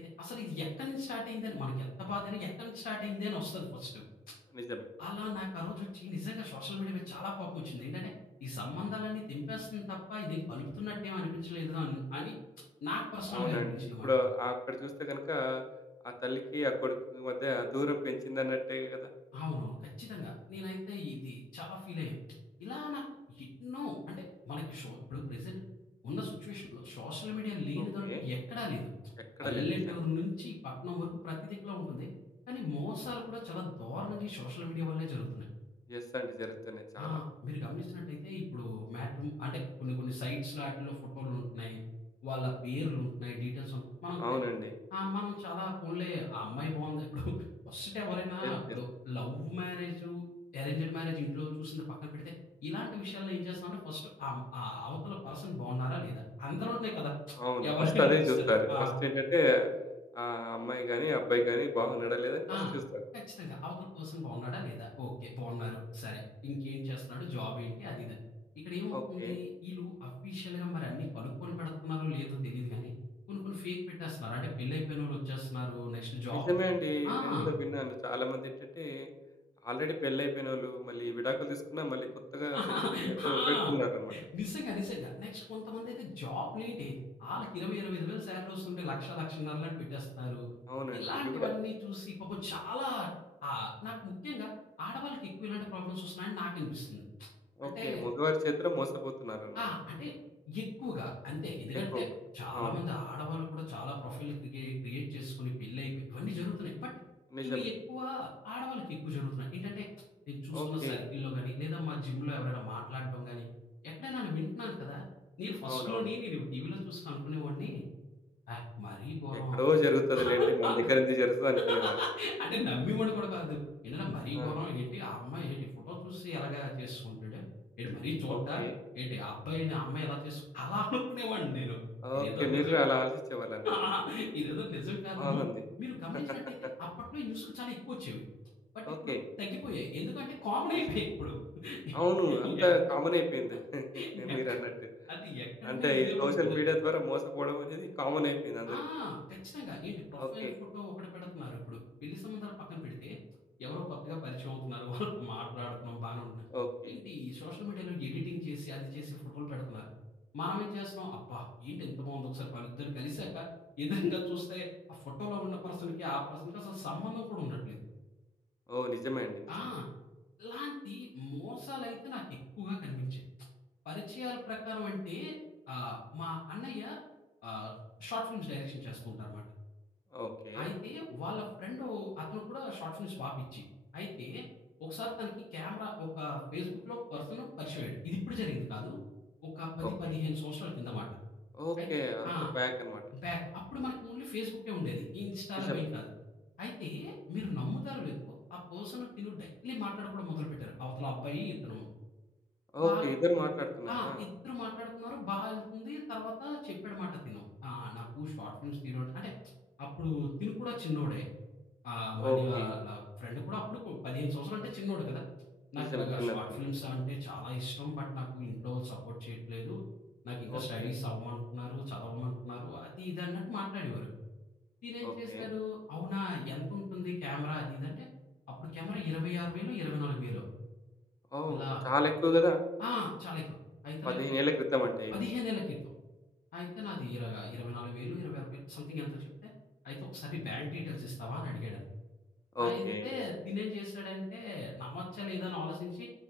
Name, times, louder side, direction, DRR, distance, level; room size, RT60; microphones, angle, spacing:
voice 1, 0.0-4.0 5.0-8.1 8.4-12.4 12.8-14.1 19.3-22.2 22.6-23.0 23.3-25.6 26.0-28.9 29.4-32.1 32.5-35.4 37.0-41.8 42.2-44.4 44.9-47.4 47.7-50.2 50.5-52.3 52.6-57.4 57.6-58.9 62.5-62.7 63.1-68.2 68.6-72.9 73.3-76.5 77.0-77.5 82.5-83.7 84.1-86.9 87.2-90.5 90.9-93.1 93.4-94.5 94.8-97.3 97.6-98.0 99.5-100.1 100.5-102.1 102.3-106.9 107.4-109.9 110.3-113.5 113.8-115.0 115.4-117.8 118.5-119.6 120.1-120.8 121.5-127.4 127.8-128.6 128.9-131.8 132.1-132.8 133.6-135.4 135.8-138.2 138.7-142.0 142.3-142.7 143.9-144.4 145.1-146.6 148.7-153.2 153.6-156.4 156.8-159.8 160.3-163.4 163.8-167.8 169.5-169.8 170.4-172.2 172.6-173.2 173.9-175.3 175.7-177.0 177.4-179.4 180.5-183.6 183.9-184.4 184.8-189.0 189.4-191.1 191.8-191.9 192.2-192.5 193.1-196.1 196.6-198.2 198.5-201.9 202.8-203.1 203.9-209.3 209.8-211.2 211.8-215.2 215.7-219.8 220.2-224.1 224.8-228.1 228.5-230.4 231.5-231.8 232.8-233.4 233.8-234.3 235.1-235.8 236.5-239.5 239.8-241.9 242.6-246.1, left 3 dB, 80° left, -1 dB, 0.5 m, -38 dB
voice 2, 13.3-13.7 14.0-15.6 16.0-19.0 27.8-28.2 29.4-29.6 35.9-37.2 44.2-44.8 48.4-48.5 57.4-57.7 58.0-59.7 60.2-62.5 68.9-69.4 76.3-79.1 79.6-82.1 82.3-82.8 83.2-83.9 90.7-91.0 97.6-99.6 101.9-102.0 102.5-102.8 107.3-107.6 110.5-111.0 115.6-116.0 119.3-121.9 124.4-124.6 128.3-128.7 132.0-133.7 135.2-135.6 138.9-139.2 141.9-144.7 145.6-148.8 150.2-150.5 156.5-157.0 168.7-169.5 180.1-180.7 189.8-189.9 191.6-192.3 192.5-193.0 195.7-195.8 202.7-204.2 212.2-212.7 215.8-216.4 220.5-220.9 225.0-225.5 231.3-232.6 234.0-235.1 242.6-243.1, left 2 dB, 25° left, 5 dB, 0.5 m, -32 dB
4.1 x 2.1 x 2.5 m, 1.1 s
supercardioid pair, 45°, 14 cm